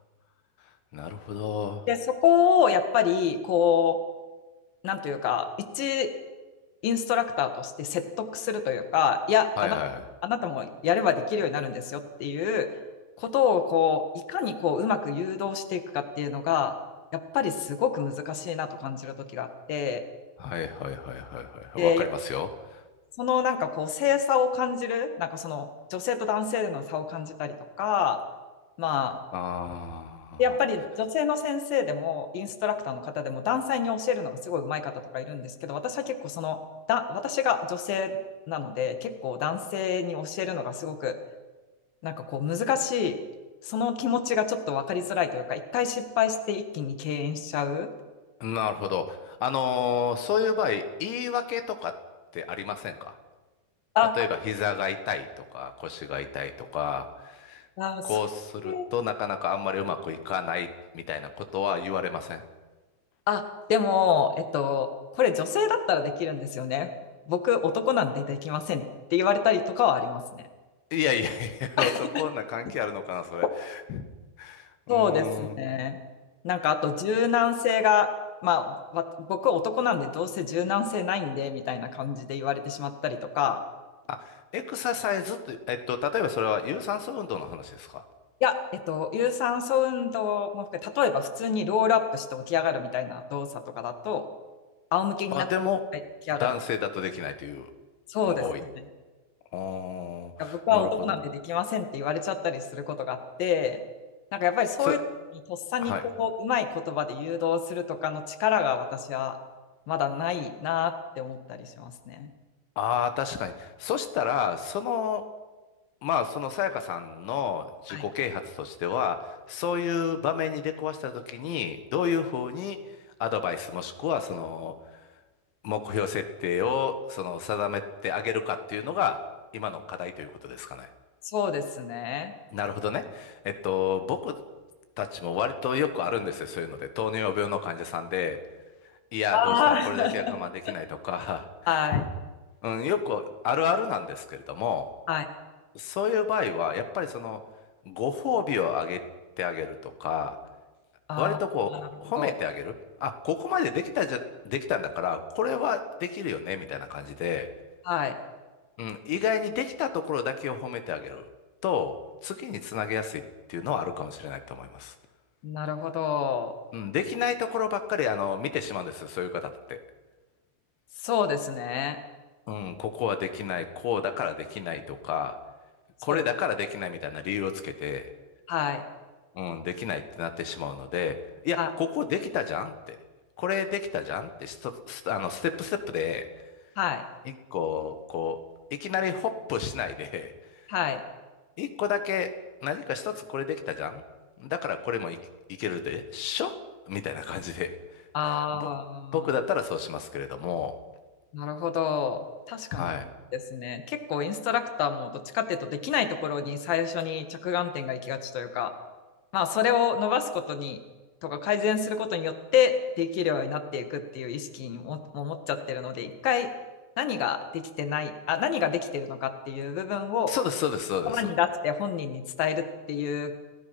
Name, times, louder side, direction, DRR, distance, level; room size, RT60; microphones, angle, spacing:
voice 1, 0.9-1.9 9.6-10.0 20.4-22.8 29.3-30.4 48.4-51.9 52.3-53.2 54.2-57.6 58.0-60.7 61.0-62.4 70.9-74.1 74.4-75.6 84.1-88.0 95.3-95.8 96.4-97.7 98.3-98.6 99.5-100.9 104.8-105.0 105.8-106.0 112.8-115.2 116.0-122.8 123.2-124.7 125.6-129.2 129.5-130.9 132.5-134.4 135.0-138.4 139.1-141.5 141.9-142.0 142.6-144.9 145.8-147.4 147.9-149.0 149.4-150.4 151.2-151.7 152.0-152.7 153.0-154.2 154.5-157.5 158.8-161.3 161.6-162.0 162.2-163.2 163.5-164.9 166.7-169.8 172.5-175.4 176.0-178.1 179.4-181.2 181.5-183.0 183.4-186.3 187.3-188.4 188.7-190.3 191.6-192.3 192.6-194.0 194.4-195.2 195.5-196.5 196.9-198.7 199.1-200.7 202.7-203.1 220.3-221.3, left 8 dB, 85° left, 9 dB, 3.9 m, -30 dB
voice 2, 1.9-4.0 4.8-6.1 6.8-9.8 10.2-12.7 13.2-16.7 17.1-20.0 21.8-22.0 23.2-28.2 28.8-29.2 30.4-36.6 36.9-38.2 38.5-41.2 42.0-43.2 43.6-47.9 54.0-54.2 57.8-58.0 58.6-58.9 63.3-64.9 65.1-66.9 67.3-68.8 69.1-70.4 71.8-72.0 74.9-76.0 76.4-78.1 78.4-83.6 88.4-94.3 94.9-95.5 96.3-96.5 98.1-98.5 100.4-103.8 104.3-105.0 105.5-109.4 109.9-112.3 117.9-118.0 131.3-132.3 139.3-140.4 141.7-142.0 145.1-145.2 151.1-151.4 151.7-151.9 152.2-152.3 157.9-158.1 165.4-166.5 171.0-172.0 176.1-176.2 178.5-178.8 181.6-181.7 186.8-187.0 190.7-191.0 198.1-199.3 201.3-202.2 202.5-202.9 203.3-208.7 209.3-210.8 211.2-216.5 217.0-220.3 221.1-223.3, left 8 dB, 60° left, 8 dB, 3.0 m, -27 dB
30.0 x 18.0 x 5.9 m, 1.3 s
omnidirectional pair, 5.2 m